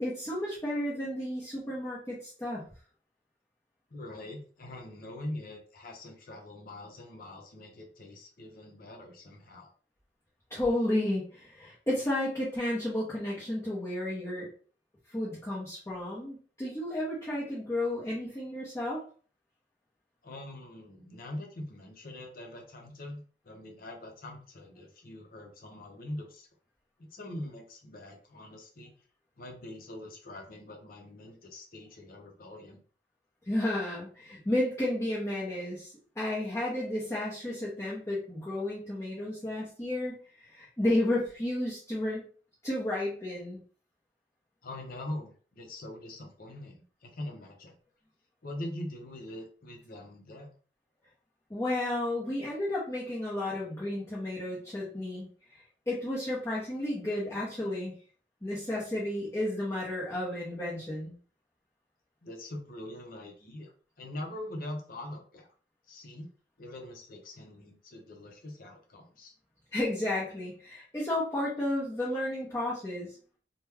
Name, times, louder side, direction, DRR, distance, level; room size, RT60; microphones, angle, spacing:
voice 1, 0.0-2.6 10.5-14.5 15.1-19.0 33.5-40.1 40.4-42.2 42.6-43.6 51.5-55.3 55.9-57.9 58.4-61.1 69.7-73.4, left 1 dB, 15° left, -8 dB, 0.9 m, -32 dB
voice 2, 3.9-9.7 20.2-26.5 27.0-28.9 29.4-32.8 44.6-47.8 48.4-50.5 62.2-63.7 64.0-65.5 65.9-66.3 66.6-69.3, left 1 dB, 50° left, 2 dB, 0.8 m, -43 dB
3.0 x 2.2 x 3.4 m, 0.42 s
head